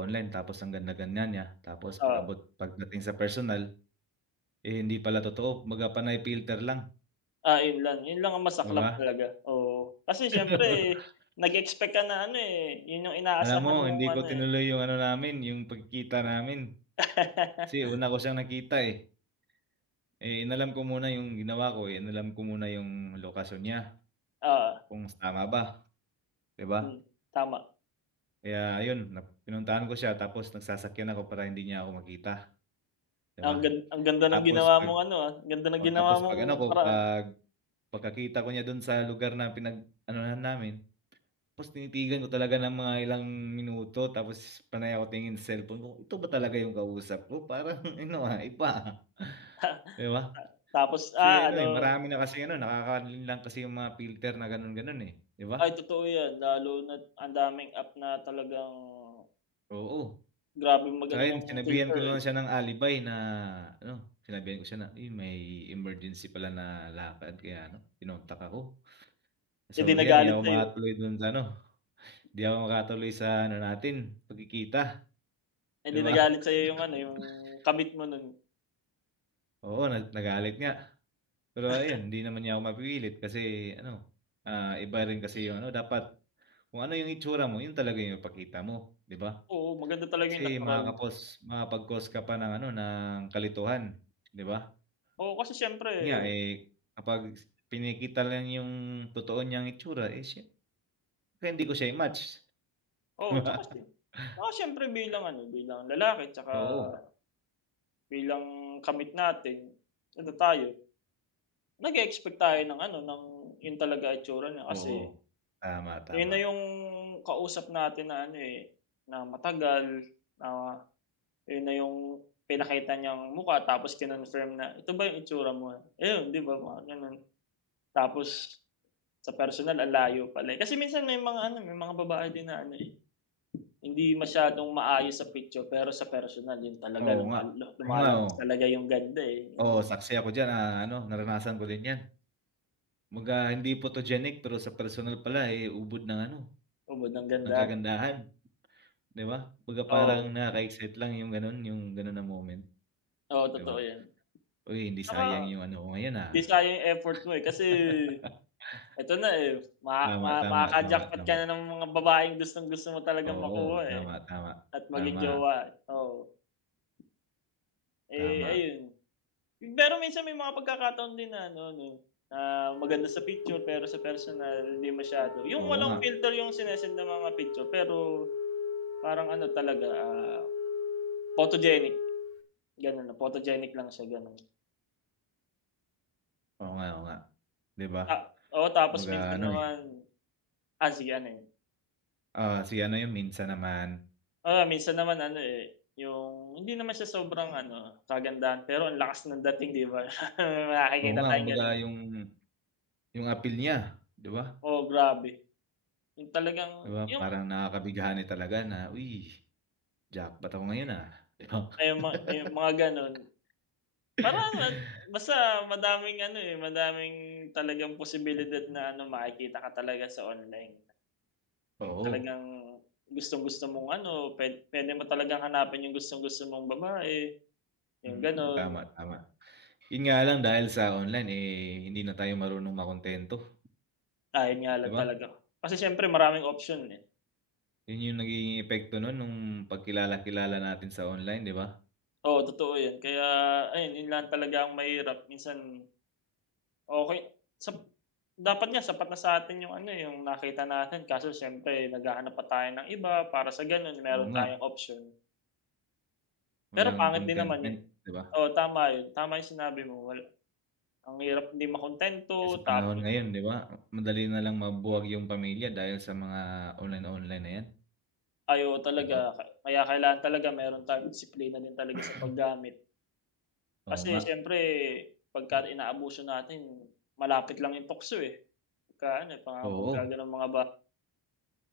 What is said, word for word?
Online tapos ang ganda-ganda niya, tapos pag Oo. abot pagdating sa personal, eh, hindi pala totoo, kumbaga panay filter lang. Ah, 'yun lang, 'yun lang ang 'Di masaklap ba? talaga, oo. Kasi siyempre nag-expect ka na ano, eh, 'yun yung Alam mo inaasahan mong hindi ko ano, eh. tinuloy yung ano namin, yung pagkikita namin. Kasi una ko siyang nakita, eh. Eh, inalam ko muna yung ginawa ko, eh, inalam ko muna yung lokasyon niya, Oo. kung tama ba, 'di ba? Hmm, tama. Kaya ayun, na pinuntahan ko siya tapos nagsasakyan ako para hindi niya ako makita, 'di Ang gan ba? ang ganda ng Tapos ginawa 'pag mong ano, ah, ganda ng oh, ginawa tapos 'pag ano mong ko, paraan. 'pag pagkakita ko niya dun sa lugar na pinag-anohan namin, tapos tinitigan ko talaga ng mga ilang minuto tapos panay ako tingin sa cellphone ko, ito ba talaga yung kausap ko? Parang ano, ah, iba, ah. 'Di ba? Tapos, Kasi ah, ano, eh, ano marami na kasing ano, nakakalinlang kasi yung mga filter na gano'n, gano'n, eh, 'di Ay ba? totoo 'yan, lalo na't ang daming app na talagang Oo. grabeng Tsaka yun magandang sinabihan ko filter, naman eh. siya ng alibay na ano, sinabihan ko siya na, "Uy, may emergency pala na lakad kaya ano, kinontak ako." Eh, di So, yan, 'di nagalit ako sa'yo? makatuloy dun sa ano, 'di ako makatuloy sa ano natin, pagkikita, Eh, 'di 'di ba? nagalit sa'yo yung ano, yung kabit mo nun? Oo, nag nagalit nga. Pero ayun, hindi naman niya ako mapipilit kasi ano, ah, iba rin kasi yung ano, dapat kung ano yung itsura mo, yun talaga yung ipakita mo, 'di ba? Oo, maganda talaga yung Kasi natural. makaka-cause makakapag-cause ka pa ng ano, ng kalituhan, 'di ba? Oo, kasi siyempre Yun nga, eh, kapag pinakita lang yung totoo niyang itsura, eh, siye hindi ko siya i-match, 'di Oo, tsaka ba? si tsaka siyempre bilang ano, bilang lalaki tsaka Oo. bilang kamit natin, ano tayo, nag-e-expect tayo ng ano, ng yun talaga itsura niya kasi Oo. Tama, yun na tama. yung kausap natin na ano, eh, na matagal, na yun na yung pinakita niyang mukha tapos kinonfirm na, "Ito ba yung itsura mo?" Ayun, 'di ba, mga gano'n. Tapos sa personal ang layo pala, eh. Kasi minsan may mga ano, may mga babae din na ano, eh, hindi masyadong maayos sa picture pero sa personal yun talaga Oo nga. lumal Ako nga, lumalabas oh. talaga yung ganda, eh, Oo, yung saksi ako diyan na ano, naranasan ko din 'yan. Kumbaga hindi photogenic pero sa personal pala, eh, ubod ng ano, Ubod ng ng ganda. kagandahan, 'di ba? Kumbaga parang Oo. nakaka-excite lang yung gano'n, yung gano'n na moment, Oo, 'di totoo ba? yan. "Uy, hindi sayang Tsaka yung ano ko ngayon, ah." 'di sayang yung effort mo, eh, kasi eto na, eh, ma Tama, ma tama, tama, makaka-jackpot ka tama. na ng mga babaeng gustong-gusto mo talagang Oo, makuha, eh, tama, tama, at maging tama. jowa, oo. Eh, Tama. ayun. Pero minsan may mga pagkakataon din na ano 'no, na maganda sa picture pero sa personal hindi masyado. Yung Oo nga. walang filter yung sine-send na mga picture pero parang ano talaga, ah, photogenic, gano'n na, photogenic lang siya, gano'n. Oo nga, oo nga, 'di ba? Ah, oo, tapos Kumbaga minsan ano, eh naman ah, sige ano yun? Oo, sige ano yung minsan naman? Oo, minsan naman ano, eh, yung hindi naman siya sobrang ano, kagandahan pero ang lakas ng dating, 'di ba? May Oo nakikita nga, tayong kumbaga gano'n. yung yung appeal niya, 'di ba? Oo, grabe. Yung 'Di talagang ba, yung parang nakakabighani talaga na, "Uy, jackpot ako ngayon, ah." 'Di ba? Ay yung mga yung mga gano'n. Parang ano, basta madaming ano, eh, madaming talagang posibilidad na ano, makikita ka talaga sa online. Oo. Talagang gustong-gusto mong ano, puwe puwede mo talagang hanapin yung gustong-gusto mong babae, yung Mm, gano'n. tama, tama. Yun nga lang dahil sa online, eh, hindi na tayo marunong makuntento. Ah, yun nga 'Di lang ba? talaga. Kasi siyempre maraming option, eh. Yun yung nagiging epekto nun nung pagkilala-kilala natin sa online, 'di ba? Oo, totoo yan. Kaya ayun, yun lang talaga ang mahirap minsan okey sap dapat nga sapat na sa'tin yung ano, eh, yung nakita natin kaso siyempre naghahanap pa tayo ng iba para sa gano'n Oo meron nga. tayong option. Pero Walang pangit din naman yun. contentment, 'di ba? Oo, tama yun. Tama yung sinabi mo, wala ang hirap hindi Eh, sa makuntento panahon tapos ngayon, 'di ba, madali na lang mabuwag yung pamilya dahil sa mga online-online na 'yan. Ay, oo 'Di ba? talaga. Ka kaya kailangan talaga meron tayong disiplina din talaga sa paggamit. Oo Kasi nga. siyempre pagka inaabuso natin malapit lang yung tukso, eh, pagka ano, eh, mga pagka Oo. gano'ng mga ba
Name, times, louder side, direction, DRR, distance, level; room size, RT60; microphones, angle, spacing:
voice 1, 0.0-2.3 2.6-3.7 4.6-6.8 8.6-9.0 10.3-11.1 13.4-16.7 17.7-19.0 20.2-23.9 24.9-25.8 26.6-26.9 28.4-29.2 29.5-32.5 33.4-33.6 34.3-34.9 35.8-36.0 36.3-37.3 37.9-39.8 40.1-40.8 41.6-49.6 50.0-50.3 51.2-55.1 55.4-55.7 59.7-60.1 61.1-64.0 64.3-69.0 69.7-71.6 72.0-75.0 75.9-76.2 77.2-77.5 79.6-80.9 81.6-84.0 84.4-86.0 86.7-88.8 89.1-89.4 90.4-93.9 94.3-94.7 96.0-96.6 97.1-97.4 97.7-100.4 101.4-102.4 103.3-103.6 104.1-104.4 106.5-106.9 114.7-115.1 115.6-116.4 137.0-137.4 137.8-138.4 139.6-142.0 143.1-146.5 147.4-148.3 149.1-152.6 153.6-153.7 154.7-156.4 158.6-159.0 160.0-161.4 163.2-164.5 164.9-165.4 168.2-168.6 175.6-176.0 186.6-187.2 187.8-188.1 188.9-189.6 192.3-194.0 201.0-202.3 203.1-204.5 206.8-209.4 210.1-211.8 214.2-215.0 221.8-222.2 228.1-228.3 228.6-233.5 234.8-235.1 237.9-241.7 254.1-254.5 256.7-257.8 258.1-258.3 262.7-267.7 269.0-269.2 271.9-272.3 273.9-274.2 279.6-280.0, right 3 dB, 20° right, 11 dB, 1.4 m, -33 dB
voice 2, 7.4-10.9 11.4-14.4 17.0-17.9 24.4-24.8 26.8-27.0 27.3-27.6 33.4-37.0 49.6-50.0 50.3-50.4 50.7-51.9 55.6-59.2 60.6-62.2 69.8-70.6 75.8-78.3 81.7-82.0 89.5-90.9 95.2-96.3 103.2-103.4 104.4-107.0 108.1-109.7 110.2-110.7 111.8-115.1 116.1-118.6 119.1-120.0 120.4-120.8 121.5-122.2 122.5-127.2 127.9-128.6 129.4-132.9 133.8-139.7 146.9-147.7 149.9-150.2 153.3-154.1 155.1-155.5 156.3-158.2 159.0-164.1 164.7-166.2 168.1-168.9 169.6-172.0 172.3-178.3 179.0-180.5 181.4-181.9 182.8-184.4 188.1-188.2 188.5-190.0 190.8-191.4 194.4-195.7 196.0-201.7 204.6-205.3 206.2-207.3 211.8-213.2 214.2-214.8 215.1-220.8 222.0-222.8 223.1-227.3 228.0-228.8 234.3-235.2 235.6-237.0 242.2-245.8 246.9-247.3 247.6-247.8 248.4-255.1 256.8-257.8 258.3-260.2 261.1-262.8 268.5-272.7 273.9-275.1 275.3-276.9 277.2-278.4 279.0-280.6, left 8 dB, 60° left, 10 dB, 1.4 m, -30 dB
Wind instrument woodwind instrument, 172.6-182.4, left 6 dB, 35° left, 2.5 m, -35 dB
14.5 x 10.5 x 3.3 m, 0.31 s
cardioid pair, 120°, 45 cm